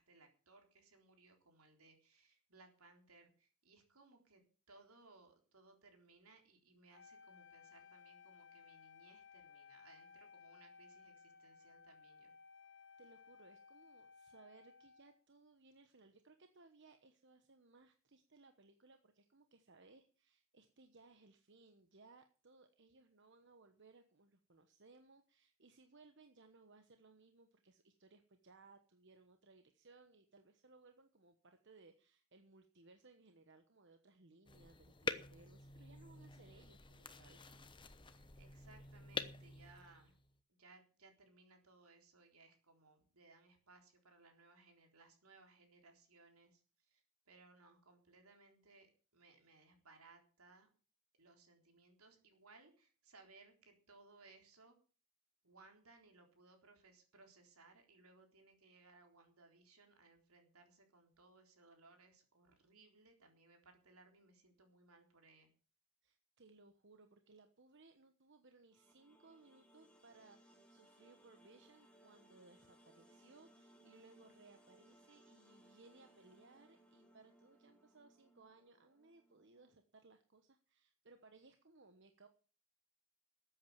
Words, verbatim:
del actor que se murió, como el de Black Panther, y es como que todo, todo termina y, y me hace como pensar también como que mi niñez termina, adentro como una crisis existencial también yo. Te lo juro, es como saber que ya todo viene al final. Yo creo que todavía eso hace más triste la película porque es como que, ¿sabes? Este ya es el fin, ya todos ellos no van a volver a como los conocemos y si vuelven ya no va a ser lo mismo porque sus historias pues ya tuvieron otra dirección y tal vez solo vuelvan como parte de el multiverso en general, como de otras líneas de los que vemos, pero ya no van a ser ellos. Exactamente, ya... Ya, ya termina todo eso, ya es como le dan espacio para las nuevas, gener- las nuevas generaciones, pero no, completamente me, me desbarata los sentimientos. Igual saber que todo eso Wanda ni lo pudo profes- procesar y luego tiene que llegar a WandaVision a enfrentarse con todo ese dolor es horrible, también me parte el alma y me siento muy mal por ella. Te lo juro, porque la pobre no tuvo pero ni cinco minutos para sufrir por Vision cuando desapareció y luego reaparece y viene a pelear y para todo ya han pasado cinco años, han medio podido aceptar las cosas, pero para ella es como me acabo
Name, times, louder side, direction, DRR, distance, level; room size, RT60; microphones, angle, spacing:
voice 1, 0.0-4.4 4.7-12.3 38.1-40.2 40.5-50.7 51.2-54.8 55.4-65.5, right 3 dB, 75° right, 4 dB, 3.8 m, -65 dB
Wind instrument woodwind instrument, 6.9-15.2, left 5 dB, 55° left, 1.2 m, -61 dB
voice 2, 13.0-37.4 66.0-82.3, right 3 dB, 55° right, 7 dB, 1.2 m, -64 dB
sound 1, 34.5-40.3, left 4 dB, 20° left, 0.9 m, -47 dB
sound 2, 68.7-79.8, right 1 dB, 5° left, 2.5 m, -67 dB
13.5 x 8.6 x 7.1 m, 0.38 s
head